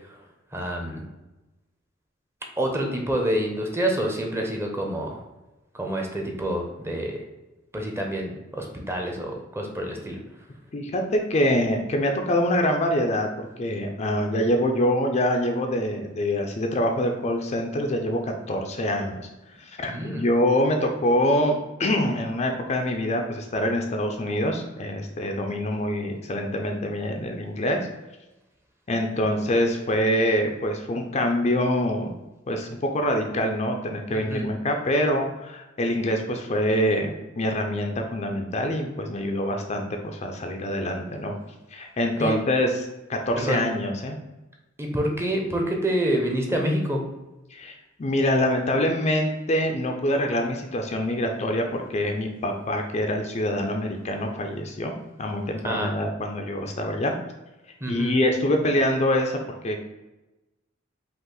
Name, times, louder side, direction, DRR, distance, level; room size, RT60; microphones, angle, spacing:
voice 1, 0.5-1.0 2.6-5.2 5.7-7.2 7.7-10.2 19.9-20.2 34.1-34.5 42.2-42.3 43.4-43.6 44.8-47.0 55.6-55.9 57.8-58.1, right 1 dB, 15° right, 1 dB, 0.7 m, -27 dB
voice 2, 10.7-19.3 19.6-27.8 28.9-32.1 32.5-41.3 41.7-44.2 47.5-47.7 48.0-54.9 55.2-57.2 57.9-59.4 59.6-59.8, left 1 dB, 35° left, 3 dB, 0.4 m, -25 dB
5.3 x 2.5 x 3.8 m, 1.0 s
head